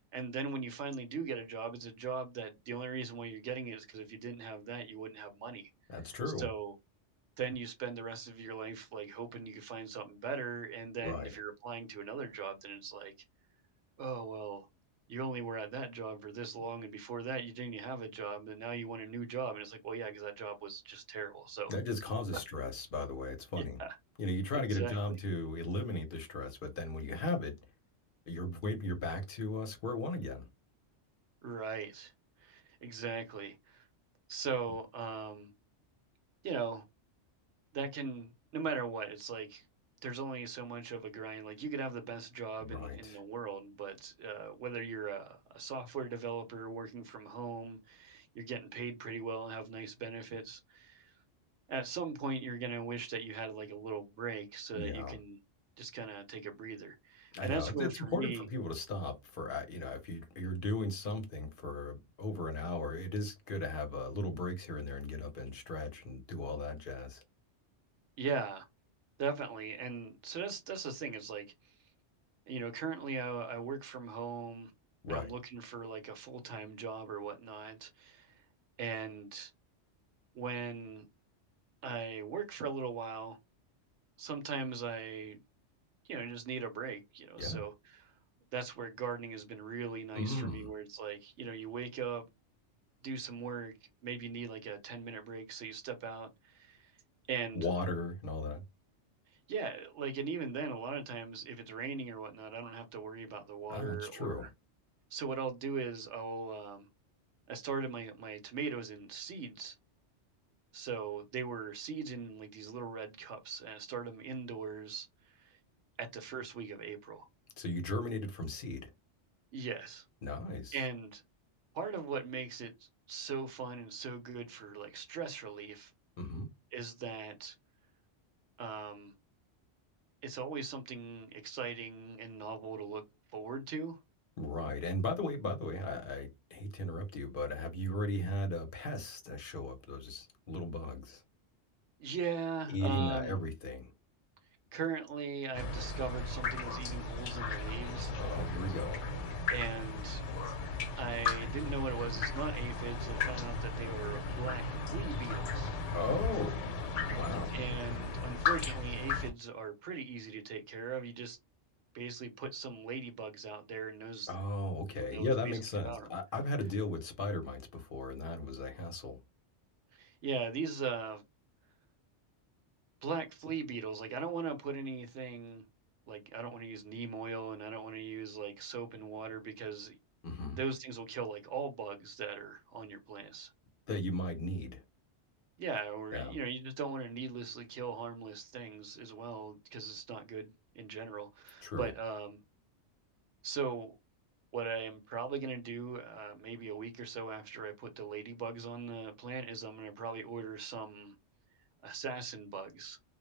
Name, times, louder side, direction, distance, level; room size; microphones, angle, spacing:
voice 1, 0.1-5.7 6.0-6.1 6.4-6.7 7.4-13.1 14.0-14.7 15.1-21.8 23.6-23.9 24.5-25.2 31.4-32.1 32.4-33.9 34.3-35.5 36.4-36.8 37.7-39.6 40.0-51.1 51.7-55.4 55.8-58.4 68.2-68.7 69.2-71.5 72.5-74.7 75.1-78.4 78.8-79.5 80.3-81.1 81.8-83.4 84.2-85.4 86.1-88.0 88.5-92.3 93.0-93.7 94.0-96.9 97.3-97.7 99.5-104.5 105.1-106.9 107.5-109.7 110.7-115.6 116.0-117.3 119.5-120.0 120.7-121.2 121.7-125.9 126.7-127.5 128.6-129.1 130.2-133.0 133.3-134.0 142.0-143.4 144.7-148.1 149.5-150.2 151.0-155.7 157.5-161.4 161.9-164.3 165.1-165.6 165.8-166.1 169.9-171.2 173.0-175.6 176.1-180.0 180.5-183.5 185.6-192.4 193.4-193.9 194.5-201.1 201.8-203.0, right 5 dB, 75° right, 0.9 m, -40 dB
voice 2, 5.9-6.5 11.0-11.3 21.7-23.8 24.2-27.6 28.3-30.5 42.6-43.2 54.7-55.2 57.3-67.2 75.0-75.3 87.4-87.6 90.1-90.7 97.5-98.6 103.7-104.5 117.6-118.9 120.2-120.8 126.2-126.5 134.4-141.2 142.7-143.9 148.2-149.0 155.9-156.7 157.1-157.6 164.3-169.2 180.2-180.6 183.9-184.8 186.1-186.4 191.6-191.9, left 2 dB, 55° left, 0.8 m, -37 dB
Lagoon ambience water dripping and frogs close, 145.5-159.3, left 3 dB, 85° left, 0.9 m, -36 dB
2.2 x 2.1 x 3.0 m
omnidirectional pair, 1.2 m